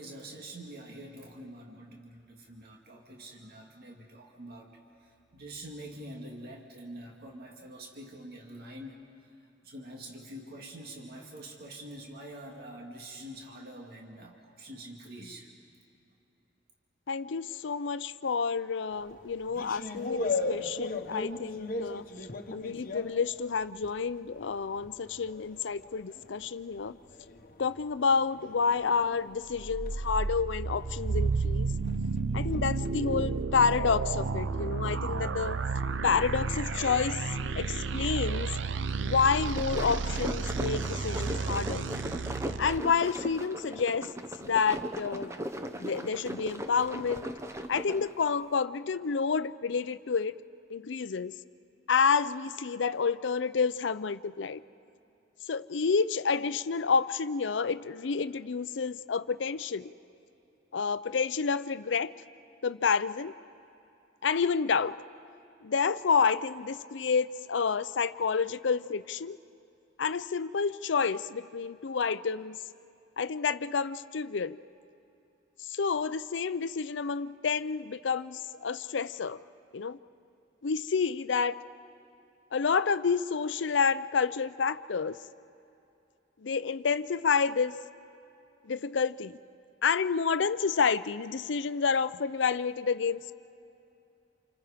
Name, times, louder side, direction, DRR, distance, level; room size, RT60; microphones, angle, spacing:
voice 1, 0.0-4.7 5.0-9.0 9.6-15.5, right 1 dB, 60° right, 0 dB, 2.1 m, -45 dB
voice 2, 17.1-22.0 22.5-27.0 27.6-31.7 32.3-35.6 36.0-37.2 37.6-38.5 39.0-41.8 42.6-44.1 44.4-45.3 45.8-47.4 47.7-50.4 50.7-51.3 51.9-54.6 55.5-59.9 60.7-62.1 62.6-63.3 64.2-65.0 65.6-69.4 70.0-72.6 73.2-74.6 75.7-79.4 79.7-80.0 80.6-81.6 82.5-85.2 86.4-87.8 88.7-89.4 89.8-93.3, left 5 dB, 75° left, 14 dB, 0.5 m, -29 dB
sound 1, 18.9-24.1 24.4-33.3, left 3 dB, 50° left, 1.2 m, -39 dB
sound 2, 29.5-42.8, right 4 dB, 85° right, 0.6 m, -32 dB
sound 3, 39.2-48.1, equal, 15° right, 0.9 m, -38 dB
29.0 x 27.5 x 5.1 m, 2.7 s
head